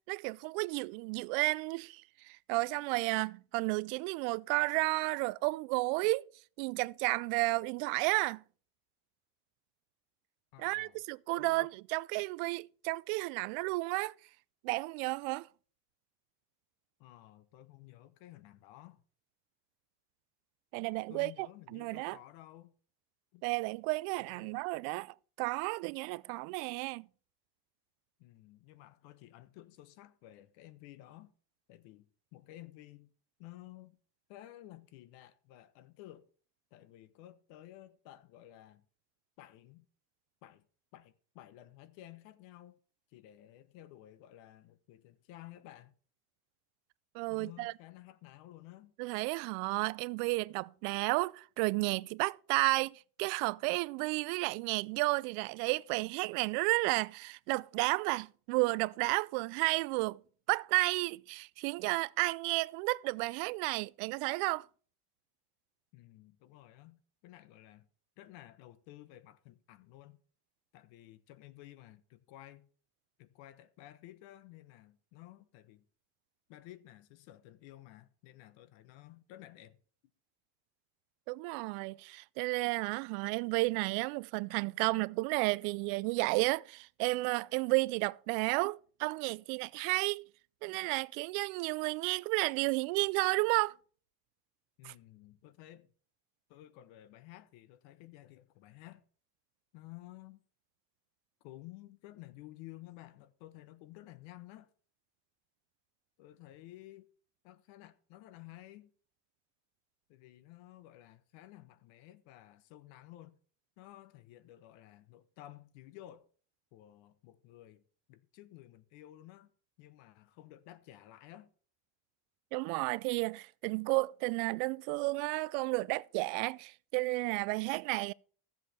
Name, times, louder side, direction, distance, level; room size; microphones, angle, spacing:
voice 1, 0.1-6.2 6.6-8.4 10.6-14.1 14.6-15.5 20.7-21.3 21.7-22.2 23.4-27.1 47.1-47.7 49.0-60.2 60.5-64.7 81.3-90.3 90.6-93.7 94.8-94.9 122.5-128.1, right 25 dB, 90° right, 0.5 m, -32 dB
voice 2, 10.5-11.0 11.4-11.7 17.0-19.0 21.1-22.7 23.3-23.4 24.2-24.6 28.2-31.3 31.7-33.1 33.4-34.0 34.3-36.3 36.7-38.9 39.4-39.9 40.4-40.7 40.9-42.8 43.1-46.0 47.3-48.9 65.9-67.9 68.2-70.2 70.7-72.7 73.2-75.8 76.5-79.8 94.8-95.9 96.5-99.0 99.7-100.4 101.4-104.7 106.2-107.1 107.4-108.9 110.1-113.4 113.8-116.3 116.7-117.8 118.1-119.5 119.8-121.5, left 15 dB, 75° left, 1.2 m, -54 dB
14.0 x 7.6 x 4.3 m
cardioid pair, 165°, 45 cm